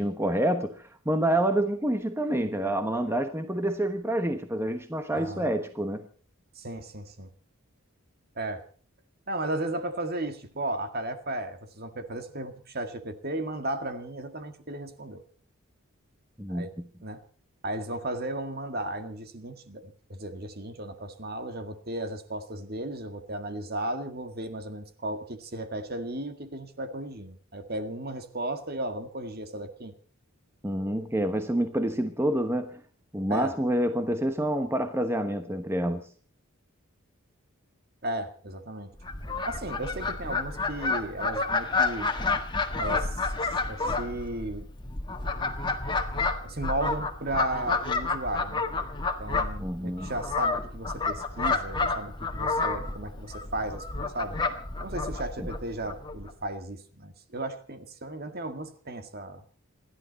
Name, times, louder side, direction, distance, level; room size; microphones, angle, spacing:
voice 1, 0.0-6.1 16.4-16.7 30.6-32.8 33.1-36.1 49.6-50.1 55.4-55.5, right 1 dB, 10° right, 1.1 m, -28 dB
voice 2, 5.1-5.5 6.6-7.3 8.4-8.6 9.3-15.2 16.5-16.7 17.0-17.2 17.6-29.9 33.3-33.5 38.0-38.9 39.4-42.1 42.8-44.7 46.1-48.6 49.2-53.9 54.1-54.4 54.8-59.4, right 1 dB, 45° right, 2.0 m, -35 dB
Fowl, 39.0-56.3, left 3 dB, 20° left, 1.7 m, -30 dB
28.0 x 12.0 x 4.2 m
head